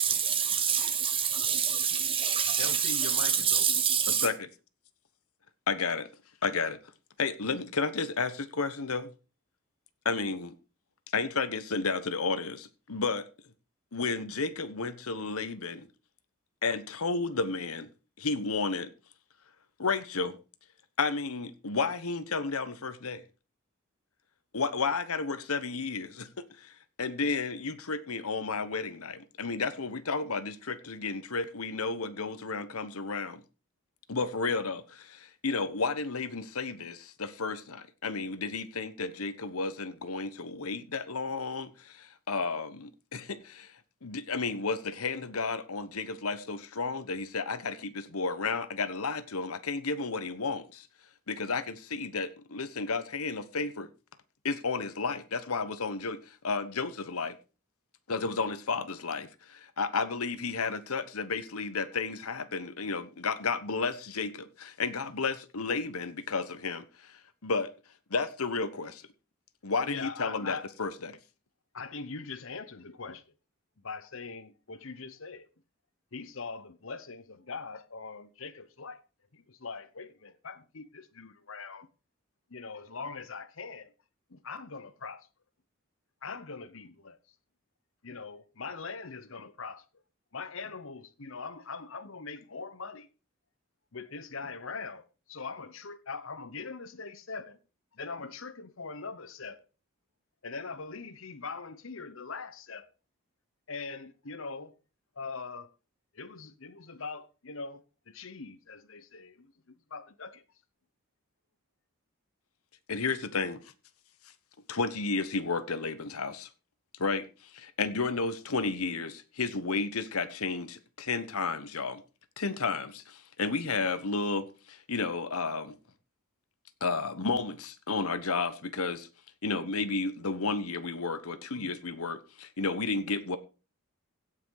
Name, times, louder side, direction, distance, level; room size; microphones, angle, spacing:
voice 1, 0.0-4.3, right 7 dB, 25° right, 1.4 m, -27 dB
voice 2, 2.6-3.7 69.9-70.7 71.7-73.2 73.8-75.5 76.1-79.0 79.3-81.9 82.5-83.9 84.3-85.3 86.2-87.2 88.0-89.8 90.3-93.1 93.9-97.6 97.9-99.6 100.4-102.9 103.7-104.7 105.2-105.7 106.1-110.4, left 4 dB, 65° left, 1.0 m, -41 dB
voice 3, 5.7-6.1 6.4-6.8 7.2-9.1 10.0-10.5 11.1-13.2 13.9-15.9 16.6-17.9 18.2-18.9 19.8-20.4 21.0-23.2 24.5-26.3 26.6-33.4 34.1-50.9 51.3-53.9 54.4-57.3 58.1-67.7 68.1-69.0 69.6-71.2 112.9-113.6 114.7-116.5 117.0-117.2 117.5-122.0 122.4-125.8 126.8-129.1 129.4-133.4, left 4 dB, 85° left, 1.2 m, -32 dB
16.5 x 6.1 x 4.8 m
head